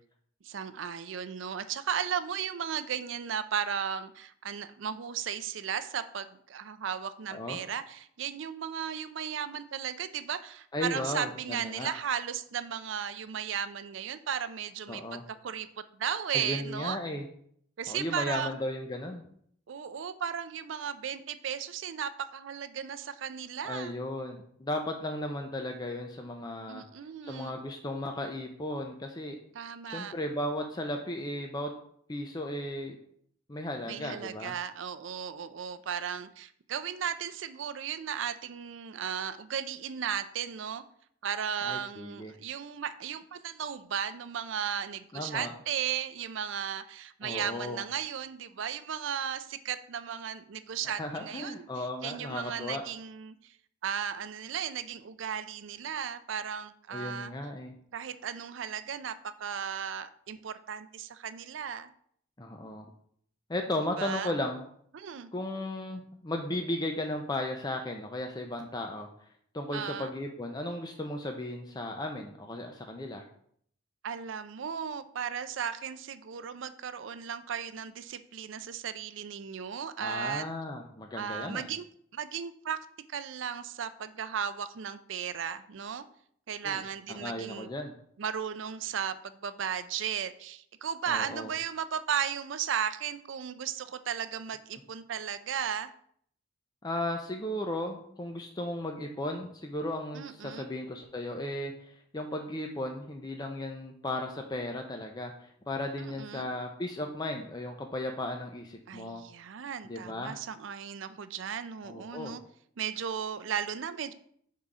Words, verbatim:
Sang-ayon 'no, at saka alam mo yung mga ganyan na parang ana mahusay sila sa paghahawak ng Oo. pera, yan yung mga yumayaman talaga 'di ba? Ay Parang wow, sabi nga sana nila nga. halos na mga yumayaman ngayon parang medyo may Oo. pagkakuripot daw, eh, Ayun nga, 'no? eh. Oo, Kasi yumayaman parang daw yung gano'n. oo, parang yung mga bente pesos, eh, napakahalaga na sa kanila. Ayun, dapat lang naman talaga yun sa mga sa mga Mm, gustong makaipon kasi tama. siyempre bawat salapi, eh, bawat piso, eh, may May halaga, 'di ba? halaga, oo, oo. Parang gawin natin siguro 'yun na ating, ah, ugaliin natin 'no. Ay Parang sige, yung ma yung pananaw ba nung mga tama. negosyante, yung mga mayaman na Oo. ngayon, 'di ba, yung mga sikat na mga negosyante ngayon, Oo nga, 'yan yung mga nakakatuwa. naging, ah, ano nila, eh, naging ugali nila. Parang, Ayun ah, nga, eh. kahit anong halaga napaka importante sa kanila, Oo. Eto 'di matanong ko ba? lang, Hmm. kung magbibigay ka ng payo sa'kin o kaya sa ibang tao tungkol sa Ah, pag-iipon, anong gusto mong sabihin sa amin o kaya sa kanila? alam mo para sa'kin siguro magkaroon lang kayo ng disiplina sa sarili ninyo at, Ah, maganda ah, 'yan. maging maging practical lang sa paghahawak ng pera 'no. Uy, Kailangan din sang-ayon maging ako diyan. marunong sa pagba-budget. Ikaw ba, ano ba Oo. yung mapapayo mo sa akin kung gusto ko talaga mag-ipon talaga? Ah, siguro kung gusto mong mag-ipon, siguro ang Mm, sasabihin ko sa'yo, eh, yung pag-iipon hindi lang 'yan para sa pera talaga, para din 'yan mm. sa peace of mind o yung kapayapaan ng isip mo, Ayan, 'di tama ba? sang-ayon ako diyan, oo 'no. Oo, Medyo lalo na medyo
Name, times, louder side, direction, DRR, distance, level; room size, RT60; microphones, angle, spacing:
voice 1, 0.4-15.7 15.9-17.0 17.8-18.5 19.7-23.9 26.7-27.6 29.5-30.1 33.9-40.8 41.2-53.5 53.8-57.3 57.9-61.9 64.0-64.3 64.9-65.3 69.7-70.1 74.0-80.4 81.1-81.8 82.1-82.8 83.1-86.1 86.5-87.7 88.2-95.9 100.1-100.7 106.0-106.5 108.9-112.4 112.8-114.1, right 8 dB, 70° right, 12 dB, 0.4 m, -35 dB
voice 2, 10.7-11.9 14.9-15.2 16.3-17.2 17.9-19.3 23.6-26.8 27.2-29.4 29.9-31.7 32.1-33.0 33.5-34.5 41.6-42.3 45.1-45.5 47.2-47.8 50.9-52.8 56.9-57.8 62.4-62.9 63.5-64.6 65.3-69.1 69.5-73.3 80.0-81.7 86.6-86.8 87.1-87.9 91.1-91.5 96.8-109.2 109.8-110.4 111.8-112.4, left 1 dB, 20° left, 3 dB, 0.5 m, -35 dB
5.5 x 3.7 x 4.8 m, 0.63 s
head